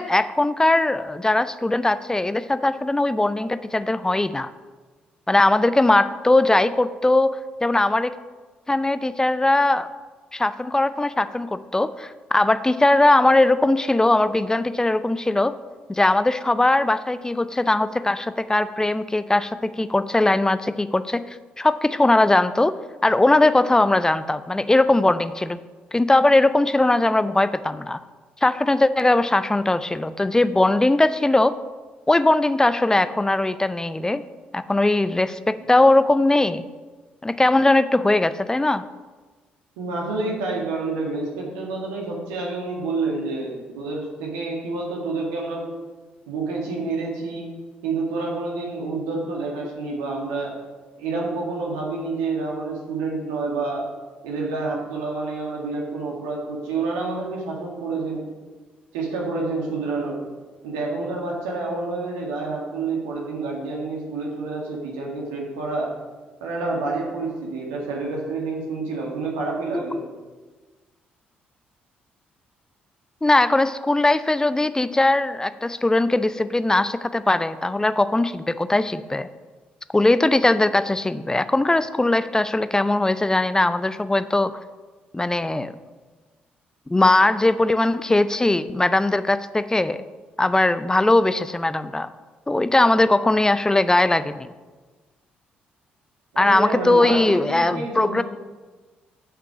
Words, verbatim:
এখনকার যারা স্টুডেন্ট আছে এদের সাথে আসলে না ওই বন্ডিংটা টিচারদের হয়ই না। মানে আমাদেরকে মারতো যাই করতো, যেমন আমার এখানে টিচাররা শাসন করার সময় শাসন করতো, আবার টিচাররা আমার এরকম ছিল, আমার বিজ্ঞান টিচার এরকম ছিল যে আমাদের সবার বাসায় কি হচ্ছে না হচ্ছে, কার সাথে কার প্রেম, কে কার সাথে কি করছে, লাইন মারছে কি করছে, সবকিছু ওনারা জানতো আর ওনাদের কথাও আমরা জানতাম। মানে এরকম বন্ডিং ছিল, কিন্তু আবার এরকম ছিল না যে আমরা ভয় পেতাম না। শাসনের জায়গায় আবার শাসনটাও ছিল। তো যে বন্ডিংটা ছিল ওই বন্ডিংটা আসলে এখন আর ওইটা নেই রে। এখন ওই রেসপেক্টটাও ওরকম নেই, মানে কেমন যেন একটু হয়ে গেছে, তাই না? উম, আসলেই তাই। কারণ দেখ, রেসপেক্টের কথাটাই সবচেয়ে আগে উনি বললেন যে তোদের থেকে কি বলতো, তোদেরকে আমরা বকেছি, মেরেছি, কিন্তু তোরা কোনোদিন ঔদ্ধত্য দেখাসনি, বা আমরা এরম কখনো ভাবিনি যে এরা আমাদের স্টুডেন্ট নয়, বা এদের গায়ে হাত তোলা মানে আমরা বিরাট কোনো অপরাধ করছি। ওনারা আমাদেরকে শাসন করেছেন, চেষ্টা করেছেন শুধরানোর। কিন্তু এখনকার বাচ্চারা এমন হয়ে গেছে, গায়ে হাত তুললেই পরের দিন গার্জিয়ান নিয়ে স্কুলে চলে আসে, টিচারকে থ্রেট করা। মানে একটা বাজে পরিস্থিতি। এটা স্যারের কাছ থেকে যেই শুনছিলাম, শুনে খারাপই লাগলো। না, এখন স্কুল লাইফে যদি টিচার একটা স্টুডেন্টকে ডিসিপ্লিন না শেখাতে পারে তাহলে আর কখন শিখবে, কোথায় শিখবে? স্কুলেই তো টিচারদের কাছে শিখবে। এখনকার স্কুল লাইফটা আসলে কেমন হয়েছে জানি না। আমাদের সময় তো মানে মার যে পরিমাণ খেয়েছি ম্যাডামদের কাছ থেকে, আবার ভালোও বেসেছে ম্যাডামরা, তো ওইটা আমাদের কখনোই আসলে গায়ে লাগেনি। আর আসলে আমাকে তো ওই মার প্রোগ্রাম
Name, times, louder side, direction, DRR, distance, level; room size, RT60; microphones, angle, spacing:
voice 1, 0.0-4.5 5.3-8.1 8.7-9.9 10.3-15.5 15.9-21.2 21.6-22.7 23.0-25.6 25.9-28.0 28.4-31.6 32.1-34.2 34.5-36.6 37.2-38.8 69.7-70.0 73.2-79.3 79.9-84.5 85.1-85.7 86.9-90.0 90.4-92.1 92.5-94.5 96.4-98.2, left 2 dB, 15° left, 13 dB, 0.5 m, -20 dB
voice 2, 39.8-45.7 46.3-47.5 47.8-50.6 51.0-53.9 54.2-58.3 58.9-60.2 60.6-65.9 66.4-70.0 96.3-98.2, right 3 dB, 75° right, -1 dB, 1.9 m, -28 dB
8.5 x 5.9 x 6.0 m, 1.3 s
figure-of-eight pair, 45°, 5 cm